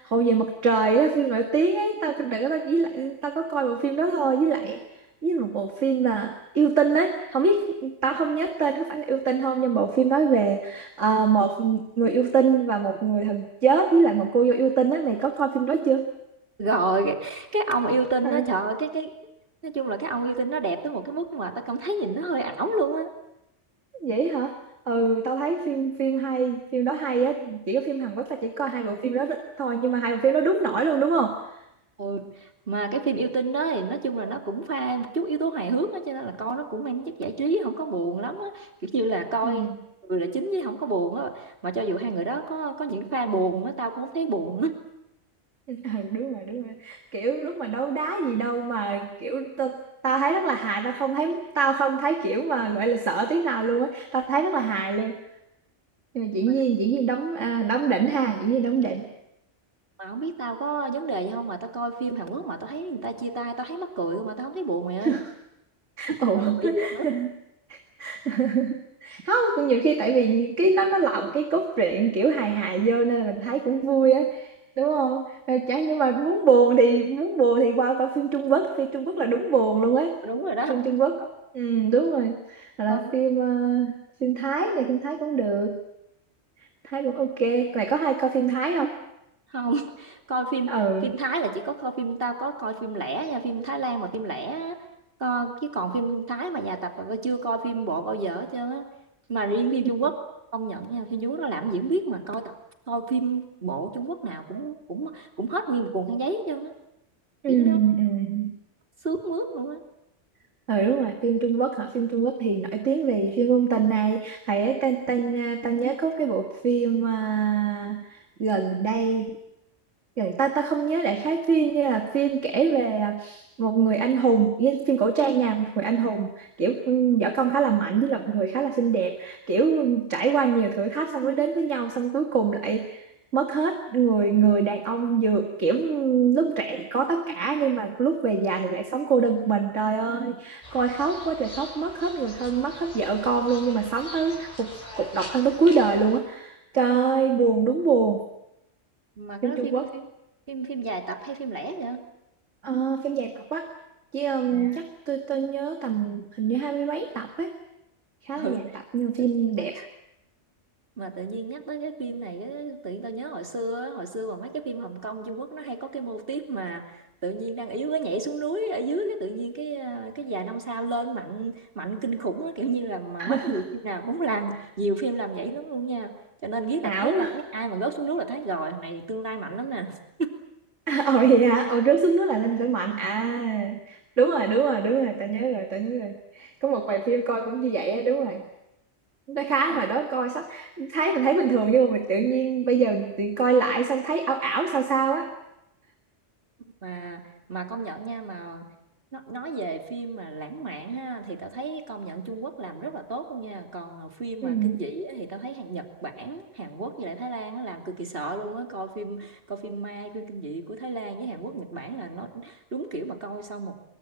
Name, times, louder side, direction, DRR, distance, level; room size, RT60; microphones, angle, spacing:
voice 1, 0.0-4.8 5.2-16.1 18.2-18.5 23.9-24.6 24.9-31.6 39.4-39.7 45.7-55.2 56.1-59.1 65.0-65.2 66.0-67.3 67.7-80.2 80.7-81.2 81.5-83.9 84.2-85.8 86.8-88.9 90.7-91.1 107.4-108.6 110.7-119.4 120.2-148.2 149.4-149.9 152.6-153.7 154.1-157.5 158.2-158.6 158.9-159.8 173.2-173.6 176.8-177.4 180.9-188.4 189.3-195.3 204.4-204.8, right 5 dB, 80° right, 4 dB, 2.3 m, -24 dB
voice 2, 16.6-19.1 19.6-23.1 32.0-39.7 40.0-44.7 60.0-65.2 66.1-67.1 80.2-80.8 81.2-81.3 82.9-83.1 89.5-90.8 91.0-94.8 95.2-98.8 99.3-100.1 100.5-102.5 102.9-106.7 107.5-107.8 109.0-109.8 149.2-150.1 150.5-152.0 154.5-154.8 158.3-158.6 159.2-159.9 161.0-176.1 176.4-180.3 189.7-189.8 196.8-197.2 197.5-198.7 199.1-213.7, right 3 dB, 50° right, 4 dB, 3.0 m, -29 dB
sound 1, 140.6-146.2, left 1 dB, 35° left, 6.3 m, -42 dB
24.0 x 22.5 x 8.8 m, 0.83 s
omnidirectional pair, 1.2 m